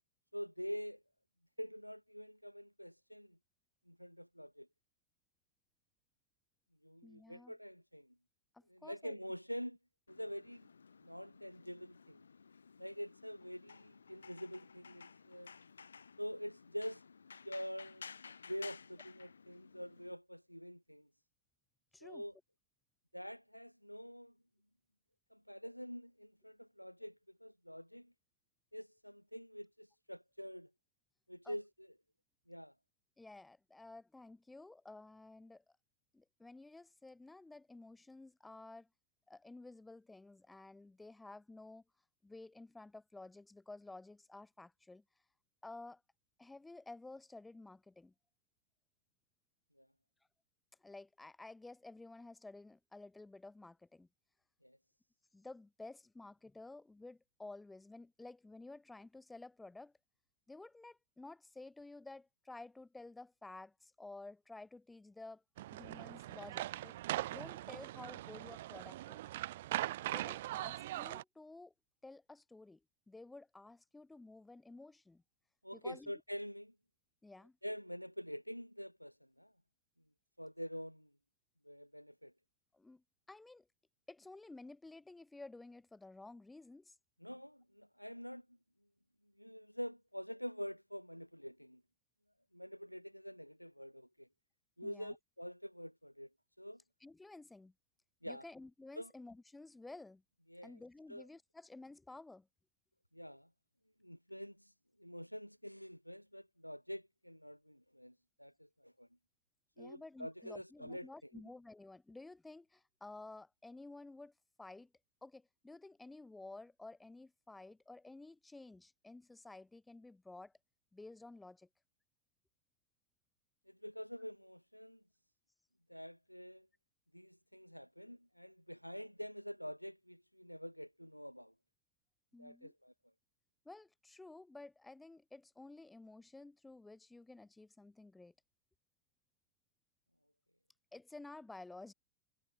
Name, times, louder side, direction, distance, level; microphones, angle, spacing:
voice 1, 0.3-1.0 1.6-3.4 3.9-4.7 6.8-8.1 8.7-9.8 10.1-10.7 11.0-12.2 12.8-15.5 16.2-17.0 17.4-18.1 18.5-21.1 22.0-22.3 23.1-24.3 25.3-28.1 28.7-30.7 31.3-31.9 32.5-32.7 49.8-49.9 54.6-54.8 70.0-70.2 75.6-76.7 77.6-79.5 80.4-81.1 81.6-82.3 87.2-88.5 89.4-91.8 92.5-94.3 94.8-96.3 96.6-96.8 98.2-98.5 99.0-99.1 100.5-100.8 101.1-101.3 103.1-103.5 104.0-104.7 105.0-109.1 109.8-111.3 123.7-125.0 125.9-126.7 127.1-131.5 132.4-132.9, equal, 90° left, 0.4 m, -46 dB
voice 2, 7.0-7.5 8.5-9.2 21.9-22.2 31.4-31.6 33.2-35.6 36.1-38.9 39.3-41.8 42.2-45.0 45.6-46.0 46.4-48.1 50.8-54.1 55.3-59.9 60.5-65.4 65.7-67.0 67.3-69.2 70.0-71.7 72.0-72.8 73.1-75.2 75.7-76.1 77.2-77.6 82.7-83.7 84.1-86.9 94.8-95.2 97.0-97.7 98.2-100.2 100.6-102.5 109.8-114.3 114.6-114.9 115.2-120.5 120.9-121.7 132.3-132.7 133.6-138.3 140.9-141.9, left 2 dB, 10° left, 0.8 m, -53 dB
sound 1, 10.1-20.1, left 5 dB, 75° left, 2.5 m, -56 dB
sound 2, 65.6-71.2, right 15 dB, 55° right, 0.6 m, -41 dB
figure-of-eight pair, 90°, 0 cm